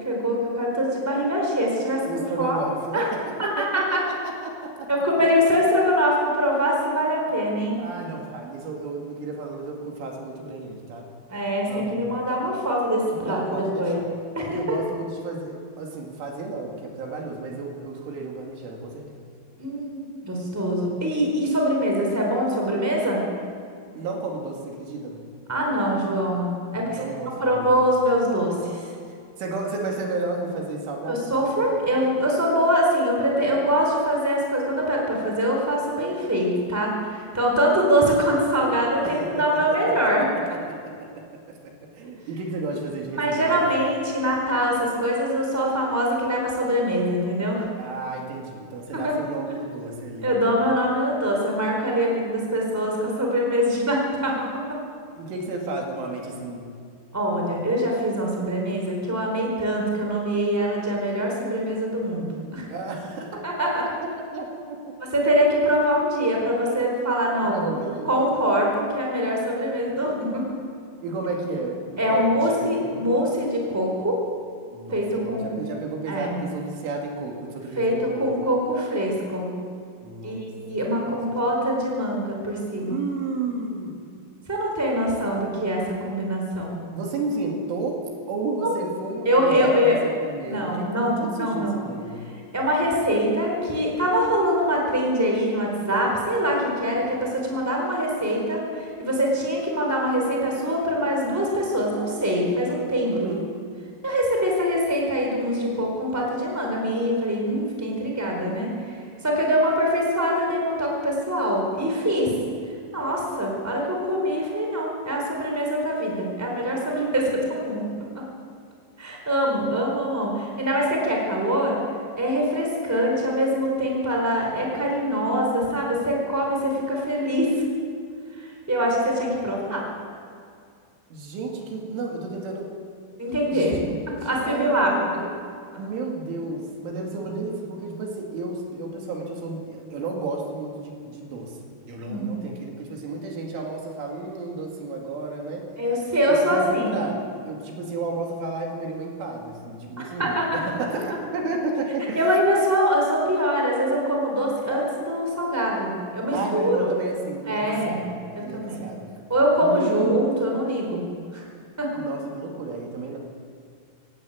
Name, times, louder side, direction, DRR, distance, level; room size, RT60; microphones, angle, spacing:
voice 1, 0.0-2.6 2.9-3.1 3.4-4.0 4.9-7.8 11.3-14.0 14.4-14.8 19.6-23.2 25.5-27.0 27.4-28.8 31.1-40.2 43.1-47.7 48.9-49.2 50.2-54.8 57.1-62.7 63.4-63.8 65.1-67.7 68.1-70.4 72.0-74.2 74.9-75.4 76.1-76.4 77.8-79.5 80.2-82.9 84.5-86.8 88.6-88.7 89.3-89.9 90.5-91.7 92.5-103.1 104.0-108.9 109.2-112.3 112.9-117.9 119.0-121.8 122.2-127.6 128.4-129.9 133.2-133.8 134.1-134.9 142.0-142.4 145.8-146.9 150.0-150.6 152.1-156.9 157.5-158.0 158.4-158.8 159.3-161.0 161.3-161.4 161.8-162.0, equal, 5° right, 0 dB, 3.6 m, -23 dB
voice 2, 2.1-4.9 7.8-11.1 11.6-12.2 13.1-14.1 14.4-19.2 24.0-25.2 26.8-27.9 29.4-31.5 39.0-43.6 47.7-50.3 55.1-56.7 62.7-63.4 64.0-65.0 67.4-68.1 71.0-72.9 74.7-78.5 80.0-80.5 81.0-81.4 82.8-84.0 86.9-92.3 103.1-103.5 131.1-132.7 133.5-135.3 135.8-145.7 146.3-152.3 156.3-159.1 159.6-160.2 161.9-163.2, right 3 dB, 80° right, 1 dB, 5.0 m, -32 dB
19.0 x 17.5 x 8.7 m, 2.3 s
omnidirectional pair, 5.6 m